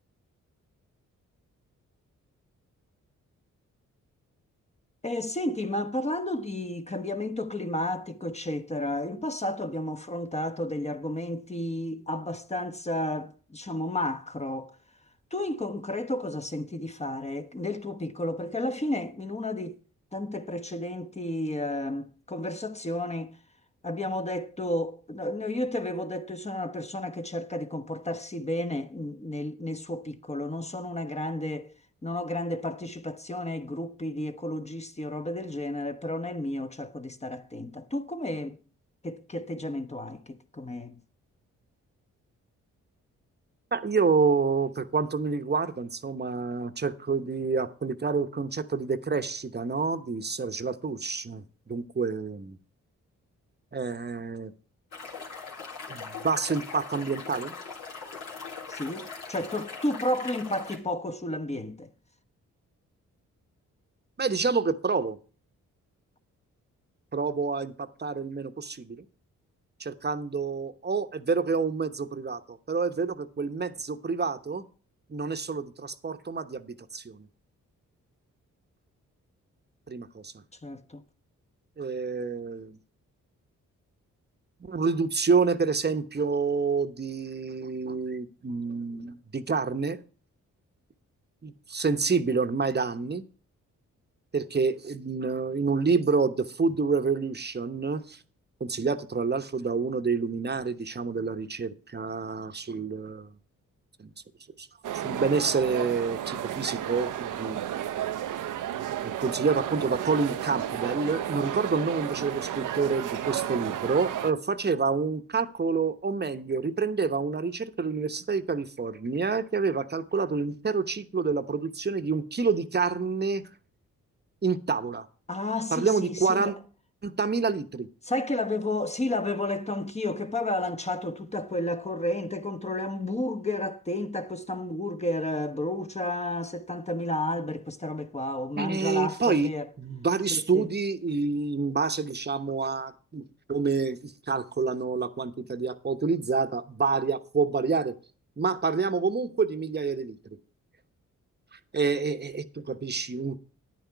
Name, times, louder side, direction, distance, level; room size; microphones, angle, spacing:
voice 1, 5.0-14.8 15.3-19.8 20.1-23.4 23.8-31.7 32.0-38.6 39.0-41.0 58.7-61.9 80.6-81.0 125.3-126.6 128.0-139.7 140.3-140.7, left 1 dB, 20° left, 1.1 m, -32 dB
voice 2, 43.7-52.6 53.7-54.5 55.9-57.5 64.2-65.2 67.1-69.0 69.8-74.6 75.1-77.3 79.9-80.3 81.8-82.8 84.6-90.0 91.4-93.2 94.3-98.2 98.6-103.3 104.0-104.1 104.6-104.7 105.0-107.6 109.0-123.4 124.4-125.1 125.7-126.6 127.0-127.9 138.6-139.5 139.8-147.9 148.4-150.4 151.5-153.4, right 4 dB, 30° right, 1.0 m, -28 dB
sound 1, 54.9-60.8, left 4 dB, 75° left, 3.4 m, -40 dB
sound 2, 104.8-114.3, right 11 dB, 70° right, 0.7 m, -32 dB
10.0 x 9.2 x 4.6 m
supercardioid pair, 50°, 33 cm